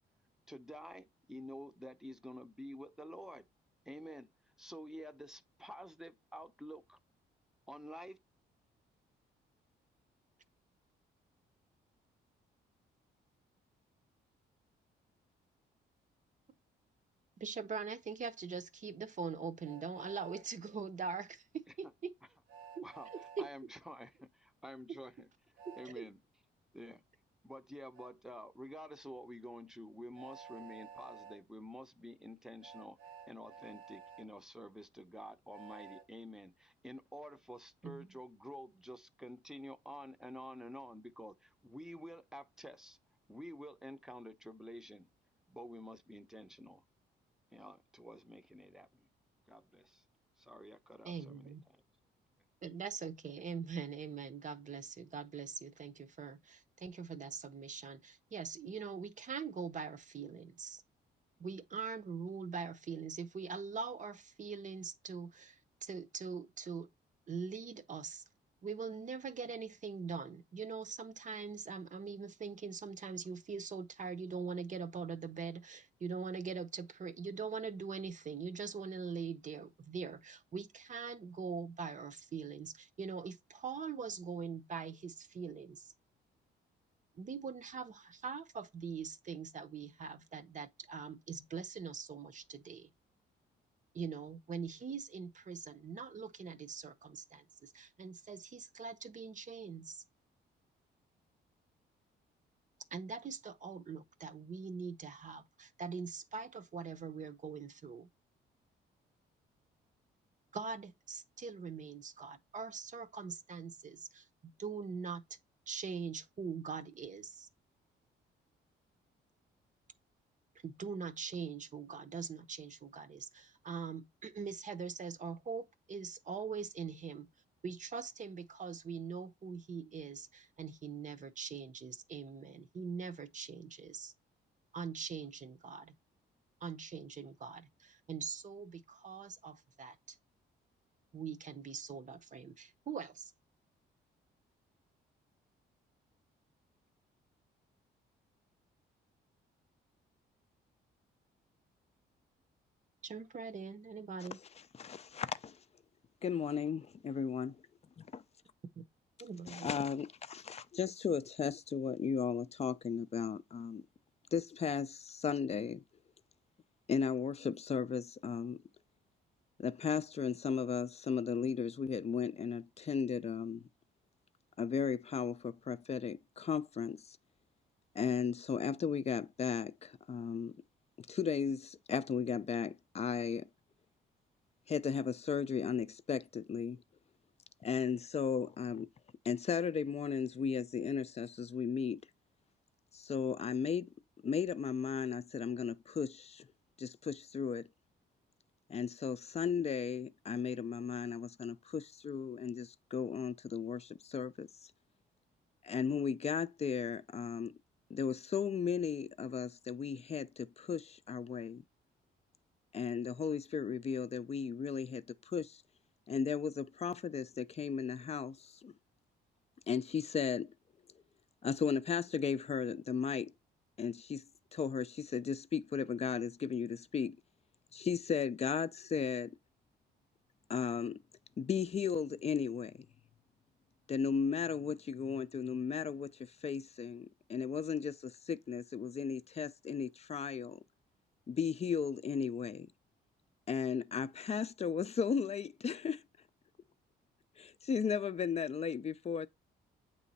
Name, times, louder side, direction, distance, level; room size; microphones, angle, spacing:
voice 1, 0.5-3.5 3.9-4.3 4.6-7.0 7.7-8.2 22.8-25.3 25.7-26.2 26.7-27.0 27.4-43.0 43.3-45.1 45.5-46.8 47.5-49.1 49.5-50.0 50.4-51.8, equal, 5° right, 0.7 m, -50 dB
voice 2, 17.4-22.1 22.8-23.5 25.8-26.1 37.8-38.1 51.0-51.6 52.6-60.8 61.4-66.9 67.3-68.2 68.6-85.9 87.1-92.9 93.9-100.0 102.9-108.1 110.5-115.2 115.7-117.5 120.6-127.3 127.6-134.1 134.7-135.9 136.6-140.2 141.1-143.3 153.0-154.4 159.2-159.7, right 5 dB, 40° right, 0.7 m, -43 dB
Train, 19.6-20.4 22.5-23.5 25.6-25.9 28.0-28.1 30.2-31.4 32.6-34.3 35.5-36.0, right 7 dB, 80° right, 1.4 m, -52 dB
voice 3, 154.8-155.6 156.2-157.6 158.0-158.2 159.5-163.8 164.3-165.8 166.9-168.6 169.6-173.6 174.6-177.2 177.9-180.6 181.0-183.5 184.7-186.8 187.6-188.9 189.2-192.0 192.9-193.9 194.2-196.5 196.8-197.7 198.7-204.5 205.6-207.6 207.9-211.6 212.7-215.6 216.1-218.7 219.7-220.5 221.4-223.3 223.8-224.2 224.5-227.2 227.7-229.4 230.5-231.0 231.4-232.9 233.9-240.6 241.3-242.7 243.5-246.0 247.4-249.3, left 6 dB, 30° left, 0.5 m, -35 dB
8.1 x 3.1 x 4.1 m
cardioid pair, 90°, 20 cm